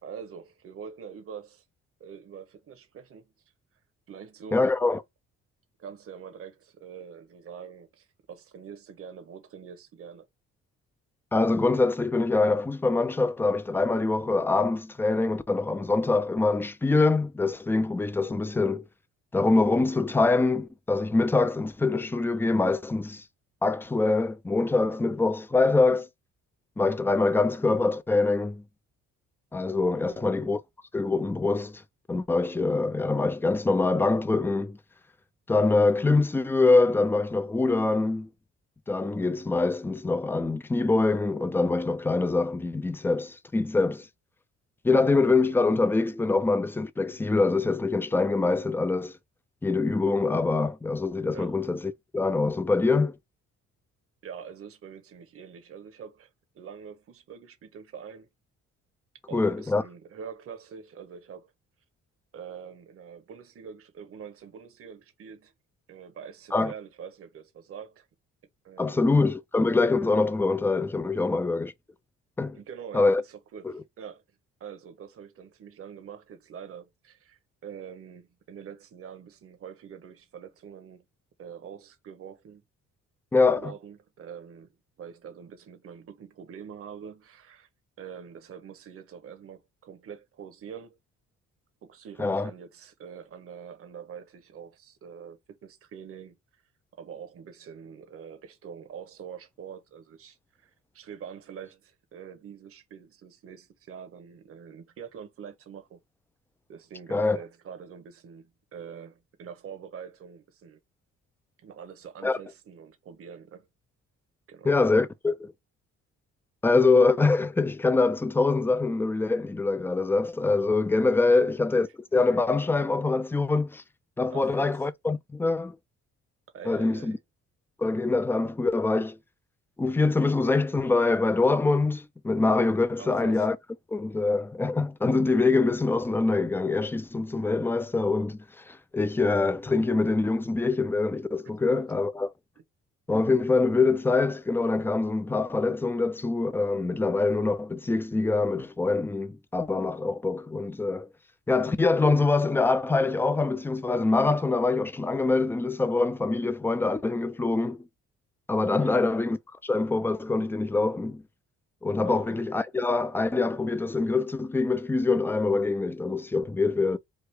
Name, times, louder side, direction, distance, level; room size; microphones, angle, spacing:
voice 1, 0.0-1.6 2.0-3.3 4.1-4.6 5.8-10.3 29.9-30.2 51.3-51.6 54.2-58.3 59.3-61.5 62.3-65.5 65.9-68.1 68.6-69.2 71.1-71.3 72.5-74.2 74.6-81.0 81.4-82.6 83.5-84.7 85.0-87.7 88.0-91.0 91.8-96.4 97.0-106.0 106.7-110.8 111.6-113.7 114.5-114.7 121.3-121.4 124.3-124.9 126.5-127.2 133.0-133.5 141.7-141.8 158.8-159.0 162.0-162.3, right 7 dB, 50° right, 0.8 m, -44 dB
voice 2, 4.5-5.0 11.3-18.8 19.3-23.2 23.6-26.1 26.8-28.6 29.5-30.6 30.9-31.8 32.1-34.8 35.5-38.3 38.9-44.1 44.8-49.2 49.6-53.2 59.3-59.8 66.5-66.7 68.8-71.7 72.4-72.6 72.9-73.2 73.6-73.7 83.3-83.7 92.2-92.5 107.1-107.4 112.2-112.4 114.6-115.5 116.6-123.8 124.2-125.8 126.7-127.2 127.8-129.2 129.8-133.6 133.9-142.3 143.1-151.1 151.5-157.9 158.5-159.4 159.6-161.2 161.8-167.0, left 3 dB, 10° left, 0.3 m, -24 dB
3.1 x 2.4 x 3.2 m
cardioid pair, 90°, 30 cm